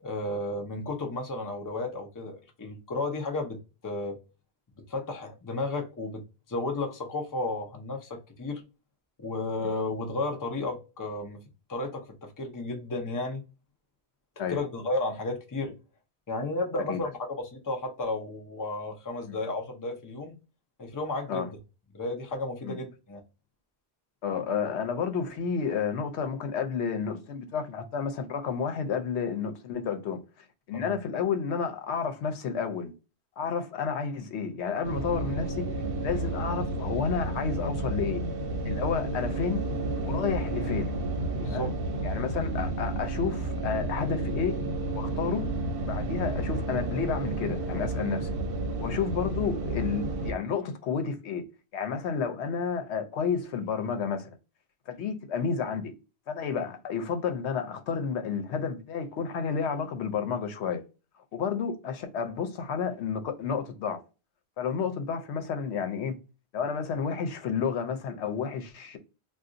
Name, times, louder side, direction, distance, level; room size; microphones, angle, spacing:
voice 1, 0.0-3.6 3.8-4.2 4.9-8.6 9.2-11.4 11.7-13.4 14.5-15.8 16.3-17.1 17.4-20.3 20.8-21.5 21.9-23.2 30.7-30.9 41.4-41.7, left 2 dB, 25° left, 0.6 m, -33 dB
voice 2, 24.2-30.2 30.7-32.9 33.4-35.7 36.0-38.2 38.6-39.6 40.0-40.9 41.4-41.7 42.0-44.6 44.9-45.5 45.9-48.3 48.8-51.4 51.7-54.4 54.9-55.9 56.3-60.8 61.3-64.0 64.6-66.1 66.5-69.0, left 6 dB, 90° left, 0.9 m, -31 dB
sound 1, 34.8-50.3, right 2 dB, 65° right, 0.8 m, -31 dB
2.5 x 2.3 x 3.7 m
omnidirectional pair, 1.1 m